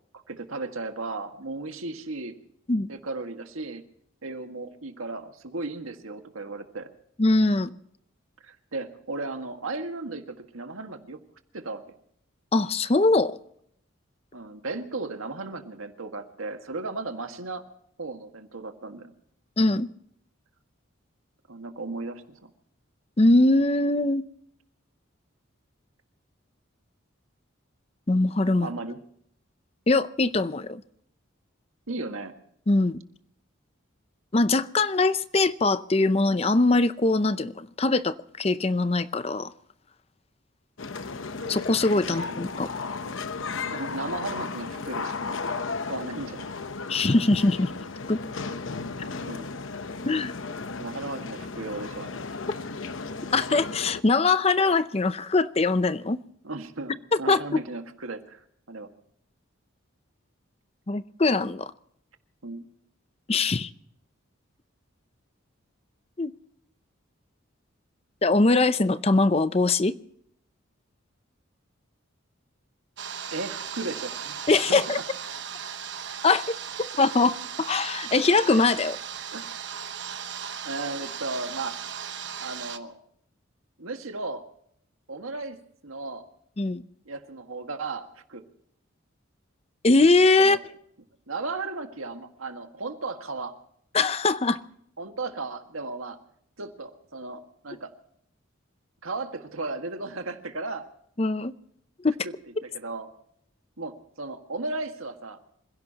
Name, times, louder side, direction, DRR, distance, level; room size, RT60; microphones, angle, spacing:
voice 1, 0.1-2.4 2.9-3.8 4.2-6.9 8.4-11.2 11.5-12.0 14.3-17.7 18.0-19.1 21.5-22.2 28.6-29.0 31.9-32.3 42.1-42.4 43.6-45.4 45.9-46.5 48.4-48.6 49.3-49.5 50.8-52.2 56.4-58.9 62.4-62.7 73.3-74.4 74.7-75.0 79.3-79.4 80.6-81.8 82.4-83.0 83.8-84.4 85.1-85.6 85.8-86.3 87.1-88.4 90.4-90.6 91.3-93.5 95.0-96.2 96.6-97.9 99.0-100.9 102.2-102.3 102.7-103.1 103.8-105.4, right 3 dB, 85° right, 6 dB, 1.8 m, -35 dB
voice 2, 7.2-7.7 12.5-13.4 19.6-19.9 23.2-24.2 28.1-28.7 29.9-30.8 32.7-33.0 34.3-39.5 41.5-42.7 46.9-47.7 48.1-48.2 50.1-50.3 53.3-56.2 57.3-57.6 60.9-61.7 63.3-63.7 66.2-66.3 68.2-69.9 74.5-75.0 76.2-76.4 77.0-79.0 86.6-86.8 89.8-90.6 93.9-94.6 101.2-101.5 102.0-102.1, left 3 dB, 30° left, 14 dB, 0.6 m, -22 dB
sound 1, 40.8-54.0, left 4 dB, 70° left, 0.9 m, -35 dB
sound 2, 73.0-82.8, right 8 dB, 60° right, 1.1 m, -37 dB
26.5 x 16.5 x 2.9 m, 0.68 s
head